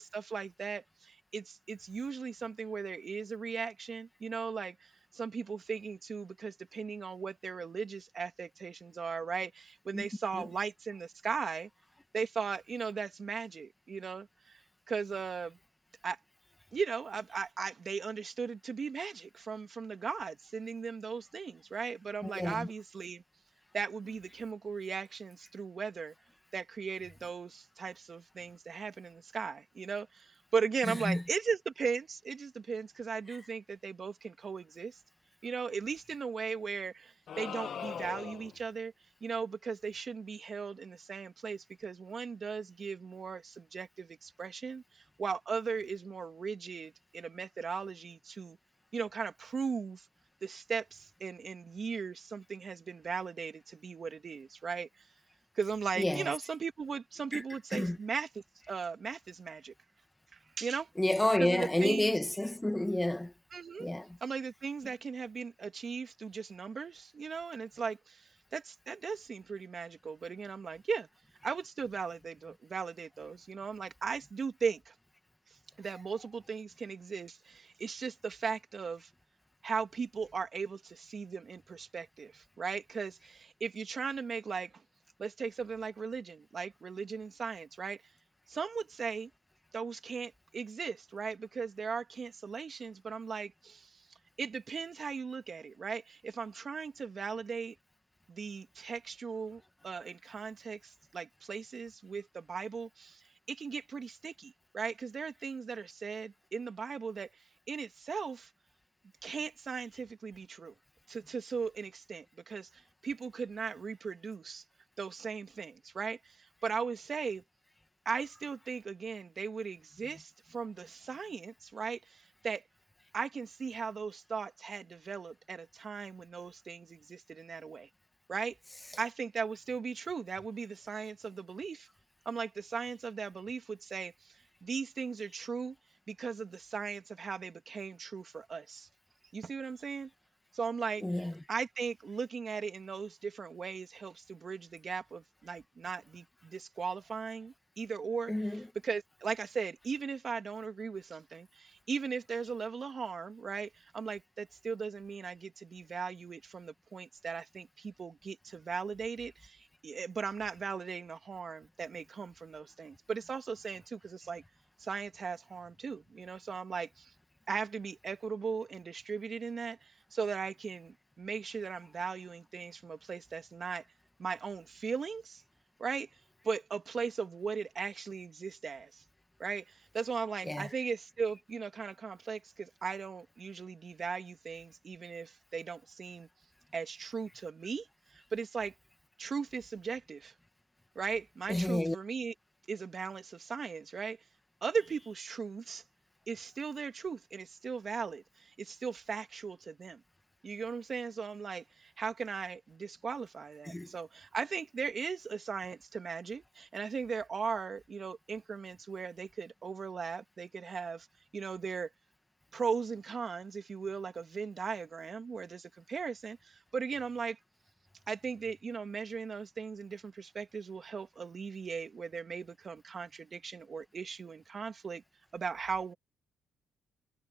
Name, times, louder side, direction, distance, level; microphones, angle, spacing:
voice 1, 0.0-11.7 12.1-14.6 14.9-15.6 16.0-16.2 16.7-23.2 23.7-26.1 26.5-35.0 35.4-38.9 39.2-48.6 48.9-50.1 50.4-54.9 55.5-59.7 60.6-60.9 61.4-62.1 63.5-63.9 64.2-71.1 71.4-74.9 75.8-79.1 79.6-84.7 85.2-88.0 88.5-89.3 89.7-94.0 94.4-97.7 98.3-108.5 109.2-110.7 111.1-114.6 115.0-117.4 118.0-122.6 123.1-127.9 128.3-128.6 129.0-131.9 132.2-134.3 134.6-135.8 136.1-138.9 139.3-140.1 140.5-148.3 148.8-164.4 164.8-167.1 167.5-173.8 174.2-175.4 175.8-176.1 176.4-179.0 179.4-186.3 186.7-187.9 188.1-188.7 189.2-190.3 190.9-192.3 192.7-194.2 194.6-195.8 196.3-200.0 200.4-211.1 211.3-211.9 212.5-217.4 218.1-225.0 225.3-225.9, right 5 dB, 45° right, 2.7 m, -38 dB
voice 2, 22.2-22.7 30.8-31.2 56.0-56.3 57.3-57.4 57.7-58.0 61.0-63.3 63.8-64.2 141.0-141.3 148.3-148.7 180.4-180.7 191.5-191.9 203.6-203.9, left 1 dB, 10° left, 1.6 m, -30 dB
sound 1, 37.3-38.6, left 8 dB, 60° left, 1.4 m, -40 dB
cardioid pair, 90°, 0 cm